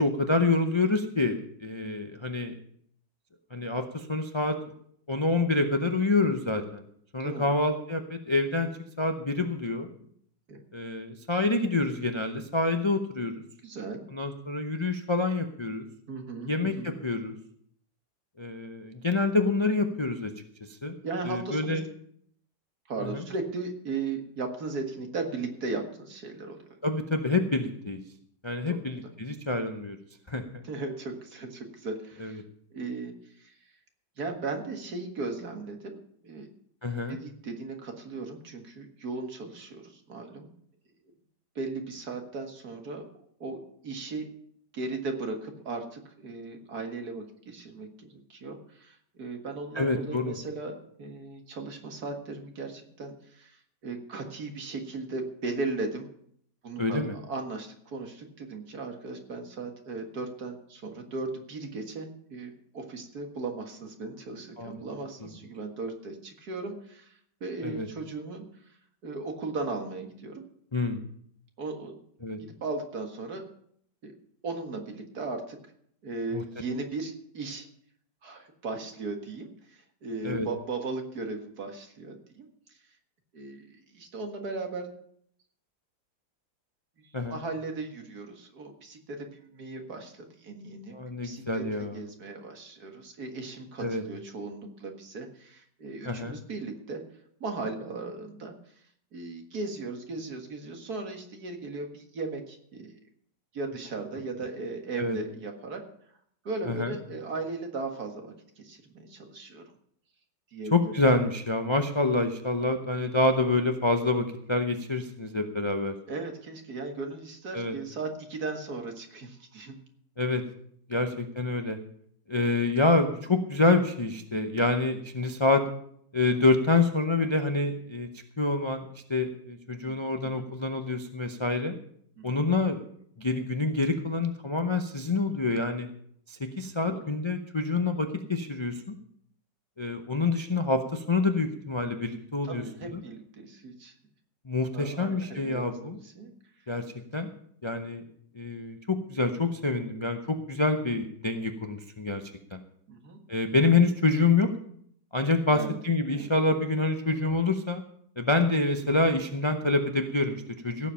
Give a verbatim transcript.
O kadar yoruluyoruz ki, eee, hani, hani, hafta sonu saat ona on bire kadar uyuyoruz zaten. Değil Sonra mi? kahvaltı yap et, evden çık saat biri buluyor. Eee, sahile gidiyoruz genelde, sahilde oturuyoruz. Güzel. Ondan sonra yürüyüş falan yapıyoruz, Hı hı. Hı yemek hı. yapıyoruz. Eee, genelde bunları yapıyoruz açıkçası. Yani, Eee, hafta sonu s böyle Hı pardon, hı. sürekli, eee, yaptığınız etkinlikler birlikte yaptığınız şeyler oluyor. Tabii, tabii, hep birlikteyiz. Yani, hep Çok güzel. birlikteyiz, hiç ayrılmıyoruz. Çok güzel, çok güzel. Evet. Eee, ya, ben de şeyi gözlemledim. Eee, Hı hı. dedi dediğine katılıyorum çünkü yoğun çalışıyoruz malum. Belli bir saatten sonra o işi geride bırakıp artık, eee, aileyle vakit geçirmek gerekiyor. Eee, ben ondan Evet, dolayı doğru. mesela, eee, çalışma saatlerimi gerçekten, eee, kati bir şekilde belirledim. Bunu Öyle da mi? anlaştık, konuştuk. Dedim ki, "Arkadaş ben saat, eee, dörtten sonra dördü bir geçe, eee, ofiste bulamazsınız beni, çalışırken bulamazsınız. Çünkü Anladım. ben dörtte çıkıyorum ve, eee, Evet. çocuğumu, eee, okuldan almaya gidiyorum. Hımm. O o Evet. gidip aldıktan sonra, eee, onunla birlikte artık, eee, Muhte yeni bir iş başlıyor diyeyim. Eee, Evet. ba babalık görevi başlıyor diyeyim. Eee, işte, onunla beraber Hı hı. mahallede yürüyoruz. O bisiklete binmeye başladı yeni yeni. A, ne güzel Bisikletle ya. gezmeye başlıyoruz. E eşim Evet. katılıyor çoğunlukla bize. Eee, Hı hı. üçümüz birlikte mahalle aralarında, eee, geziyoruz, geziyoruz, geziyoruz. Sonra, işte, yeri geliyor bir yemek, eee, ya dışarıda ya da, eee, Evet. evde yaparak Hı böyle hı. böyle, eee, aileyle daha fazla vakit geçirmeye çalışıyorum Çok diyebilirim. güzelmiş ya, maşallah, inşallah, hani, daha da böyle fazla vakitler geçirirsiniz hep beraber. Evet, keşke. Yani gönül ister, Evet. eee, saat ikiden sonra çıkayım gideyim. Evet, gerçekten öyle. Eee, ya, bu çok güzel bir şey, işte. Yani, şimdi saat, eee, dörtten sonra bile, hani, eee, çıkıyor olman, işte, eee, Hı çocuğunu hı. oradan okuldan alıyorsun vesaire. Hı hı. Onunla geri günün geri kalanı tamamen sizin oluyor. Yani, sekiz saat Doğru. günde çocuğunla vakit geçiriyorsun. Eee, onun dışında hafta sonu da büyük ihtimalle birlikte Tabii, hep oluyorsundur. birlikteyiz. Hiç a Muhteşem bir şey ya bu, ayrılamadığımız şey yok. gerçekten. Yani, eee, çok güzel, çok sevindim. Yani, çok güzel bir denge kurmuşsun gerçekten. Hı hı. Eee, benim henüz çocuğum yok. Ancak Evet. bahsettiğim gibi inşallah bir gün, hani, çocuğum olursa, eee, ben de mesela eşimden talep edebiliyorum. İşte, çocuğum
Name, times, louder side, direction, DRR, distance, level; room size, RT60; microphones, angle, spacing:
voice 1, 0.0-2.5 3.5-4.6 5.1-6.8 7.1-8.7 9.0-9.9 10.7-13.4 14.1-15.9 16.4-17.4 18.4-20.3 20.8-20.9 21.2-21.8 23.0-23.2 26.8-28.0 28.4-30.0 30.3-30.6 32.2-32.4 36.8-37.2 49.7-50.4 56.8-57.2 64.6-64.8 65.2-65.3 67.6-67.9 70.7-71.0 72.2-72.4 76.3-76.4 80.2-80.5 87.1-87.4 90.9-92.0 93.8-94.0 96.0-96.4 105.0-105.2 106.6-107.0 110.7-116.0 117.5-117.8 120.2-120.4 120.9-121.8 122.3-125.6 126.1-128.1 128.4-131.8 132.2-132.8 133.2-135.9 136.3-138.9 139.8-143.0 144.4-146.0 146.7-146.8 147.1-147.3 147.6-148.0 148.3-152.2 152.5-152.6 153.3-154.5 155.1-157.8 158.2-160.9, left 3 dB, 45° left, 5 dB, 0.3 m, -27 dB
voice 2, 13.6-14.0 16.1-16.9 21.0-21.8 22.9-26.6 28.7-28.8 30.6-32.4 32.7-33.6 34.2-36.0 36.2-36.5 37.1-40.5 41.6-43.1 43.4-44.3 44.7-47.9 48.3-56.1 56.6-68.4 69.0-70.4 71.6-72.0 72.4-73.4 74.0-74.1 74.4-75.6 76.0-77.7 78.2-82.5 83.3-84.9 87.0-90.9 91.2-91.7 91.9-97.0 97.4-98.5 99.1-103.0 103.5-105.8 106.5-109.6 110.5-110.7 116.1-119.8 120.9-121.1 129.9-130.4 132.2-132.4 136.9-137.0 142.4-143.9 144.7-146.3 152.9-153.2 155.5-155.8 156.1-156.3, right 3 dB, 60° right, 4 dB, 2.2 m, -37 dB
16.5 x 7.5 x 5.7 m, 0.66 s
omnidirectional pair, 1.9 m